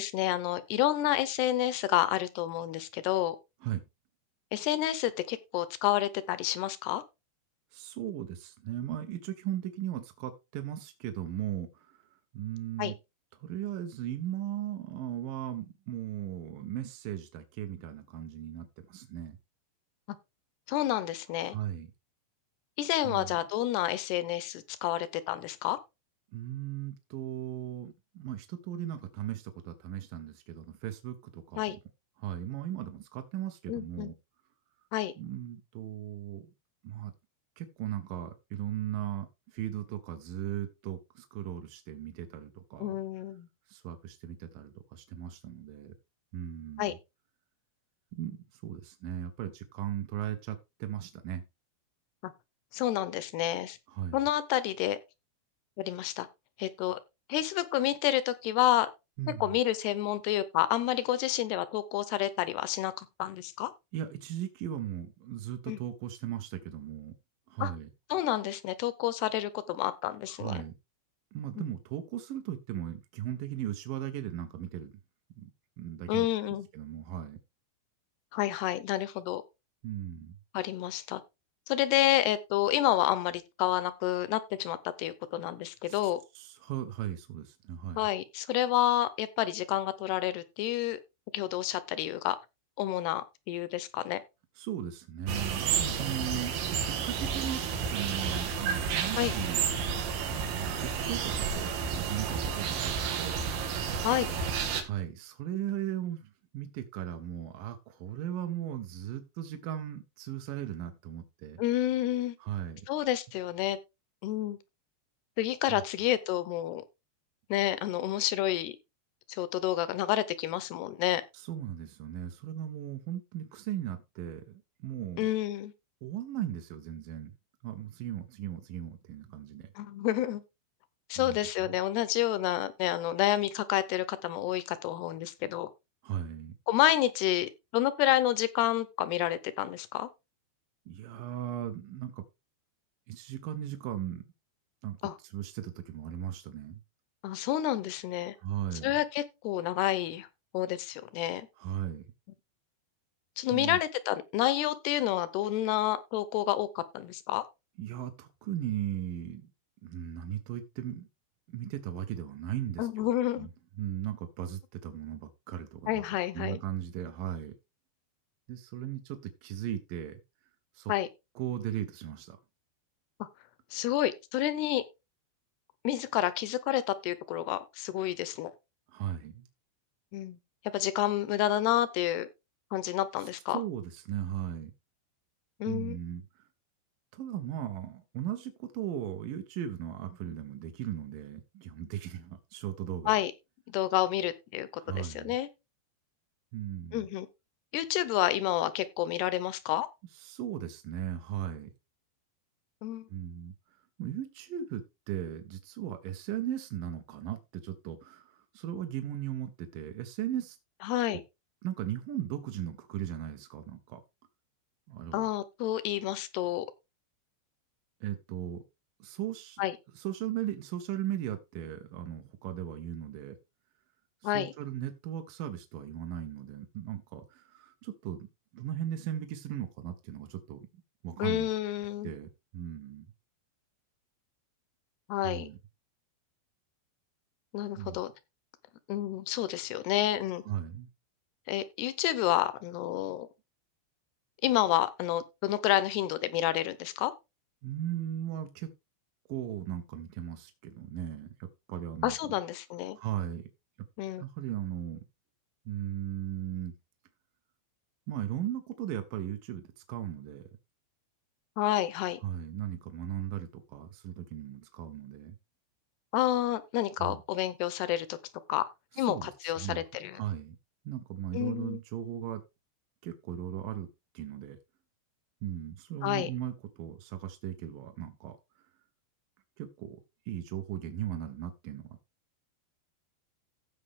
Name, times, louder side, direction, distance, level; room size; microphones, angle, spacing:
voice 1, 0.0-3.4 4.5-7.0 12.8-12.9 20.7-21.6 22.8-25.8 31.6-31.8 33.7-34.1 34.9-35.1 42.8-43.5 46.8-46.9 52.2-52.3 52.7-53.8 54.1-55.0 55.8-56.3 56.6-57.0 57.3-58.9 59.4-63.7 65.7-65.8 67.6-67.7 68.1-70.6 71.6-71.7 76.1-76.7 78.3-79.4 80.5-81.2 81.7-86.2 88.0-91.0 91.3-92.4 92.8-94.2 99.2-99.3 104.0-104.3 111.6-112.4 112.9-113.8 114.2-114.6 115.4-116.8 117.5-118.8 119.3-121.2 125.2-125.7 129.8-130.4 131.1-135.7 136.7-140.1 145.0-145.1 147.2-148.4 148.8-150.3 150.5-151.5 153.4-157.5 162.8-163.5 165.9-166.6 170.9-171.1 173.7-174.8 175.8-178.5 180.1-180.4 180.7-182.3 182.7-183.6 185.6-186.0 193.1-193.3 193.7-195.5 196.9-197.3 197.7-199.9 202.8-203.1 210.8-211.2 215.1-216.7 219.6-219.8 224.2-224.5 231.2-232.1 235.1-235.5 237.5-238.1 238.9-240.4 241.5-243.3 244.4-247.1 252.0-253.0 254.0-254.2 261.6-262.2 266.1-268.2 268.5-268.7 269.0-270.2 271.3-271.8 276.0-276.3, left 14 dB, 75° left, 2.5 m, -29 dB
voice 2, 7.7-12.1 12.3-13.0 13.4-19.4 21.4-21.9 23.0-23.4 26.3-31.8 32.2-34.1 35.2-36.5 36.8-37.1 37.6-42.9 43.7-45.9 46.3-47.0 48.1-51.4 53.9-54.2 59.2-59.6 63.9-67.1 67.5-67.9 70.3-70.7 71.3-74.9 75.3-75.5 75.8-76.3 76.7-77.4 79.8-80.3 85.9-86.0 86.4-88.1 94.6-97.6 97.9-99.6 100.5-103.4 104.8-111.6 112.4-112.8 115.7-115.8 121.3-125.3 126.0-127.3 127.6-129.7 131.2-131.4 136.0-136.5 140.9-142.3 143.1-144.3 144.8-146.8 148.4-148.9 151.6-152.0 153.5-153.8 157.8-159.5 159.8-161.1 161.5-163.1 163.3-163.5 163.8-166.0 166.3-167.5 168.5-170.2 170.7-170.9 171.4-172.4 178.9-179.4 183.2-184.7 185.7-186.5 187.1-193.2 194.8-195.3 196.5-197.1 200.1-201.7 203.1-203.5 204.0-210.6 211.1-211.2 211.6-214.0 214.9-215.3 218.0-218.6 219.0-219.6 220.0-223.4 224.2-228.3 228.5-230.7 231.0-231.5 232.0-233.1 235.2-235.6 237.8-238.0 240.5-240.9 247.6-248.7 249.3-252.3 253.0-253.5 254.2-255.0 255.7-256.7 258.1-259.6 259.9-260.5 262.2-265.4 267.0-267.2 269.0-269.8 270.1-270.6 270.9-272.4 273.0-273.9 274.1-274.6 275.4-278.4 279.6-280.0 280.3-282.0, right 11 dB, 75° right, 2.1 m, -37 dB
sound 1, 95.3-104.8, right 6 dB, 90° right, 4.0 m, -31 dB
15.0 x 5.3 x 3.6 m
omnidirectional pair, 5.2 m